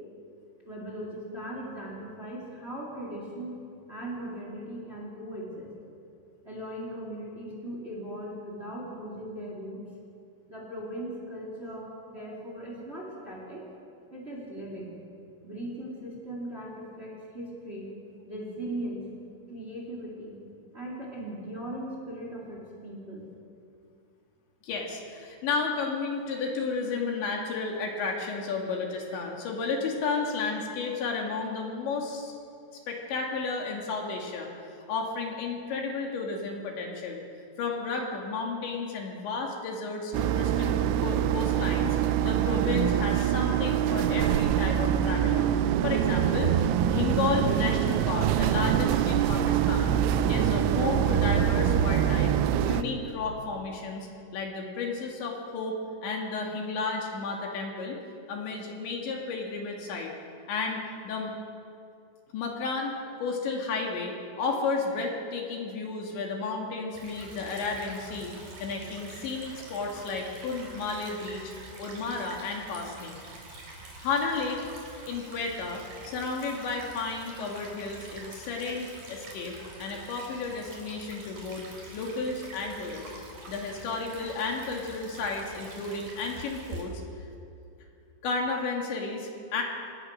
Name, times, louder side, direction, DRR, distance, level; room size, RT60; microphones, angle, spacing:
voice 1, 0.6-3.6 3.9-5.7 6.4-9.8 10.5-13.6 14.1-15.0 15.4-17.9 18.2-19.0 19.5-20.4 20.7-23.2, right 1 dB, 15° right, -4 dB, 3.7 m, -39 dB
voice 2, 24.6-32.3 32.9-37.2 37.6-45.5 45.8-50.0 50.3-52.3 52.6-55.7 56.0-58.0 58.3-60.1 60.5-61.3 62.3-71.5 71.8-73.2 74.0-74.6 75.1-81.7 81.9-83.1 83.5-87.3 88.2-89.6, left 4 dB, 65° left, 0 dB, 4.4 m, -32 dB
sound 1, 40.1-52.8, right 10 dB, 80° right, 3.2 m, -25 dB
Stream / Trickle dribble, 66.9-86.8, right 2 dB, 45° right, 5.3 m, -46 dB
27.0 x 20.0 x 6.6 m, 2.5 s
omnidirectional pair, 5.8 m